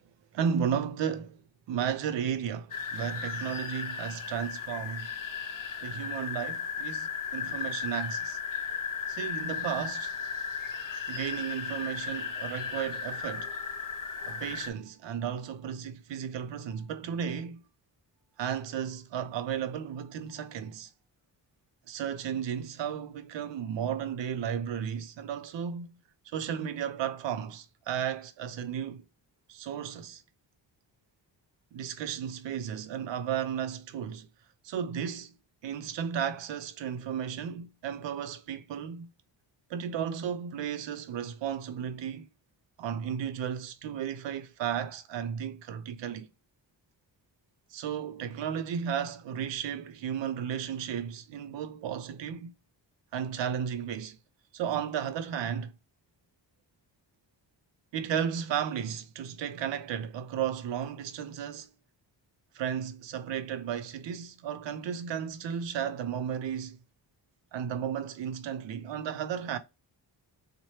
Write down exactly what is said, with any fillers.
And one of the major area where technology has transformed the human life is information access. See, in the past, gaining information required effort, uh, patience, and also physi- physical presence. But today, answers are available within seconds. Search engines have become modern day libraries, and also social media platforms act as a new sources, discussion spaces, and awareness tools. So this instant access to information empowers people, but it also places responsibility on individuals to verify facts and think critically. So technology has reshaped human relationships in both positive and challenging ways. So on the other hand, it helps families to stay connected across long distances. Friends separated by cities or countries can still share the memories and the moments instantly. On the other hand,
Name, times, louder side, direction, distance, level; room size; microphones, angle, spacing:
voice 1, 0.3-1.4 1.7-5.1 5.8-8.4 9.1-10.1 11.1-13.5 14.3-17.6 18.4-20.9 21.9-25.9 26.3-29.0 29.5-30.2 31.7-34.3 34.6-35.3 35.6-39.1 39.7-42.2 42.8-46.3 47.7-52.5 53.1-54.2 54.5-55.7 57.9-61.7 62.5-66.8 67.5-69.6, right 8 dB, 75° right, 0.5 m, -34 dB
sound 1, 2.7-14.7, left 6 dB, 50° left, 0.6 m, -36 dB
3.1 x 2.1 x 2.8 m
wide cardioid pair, 145°, 44 cm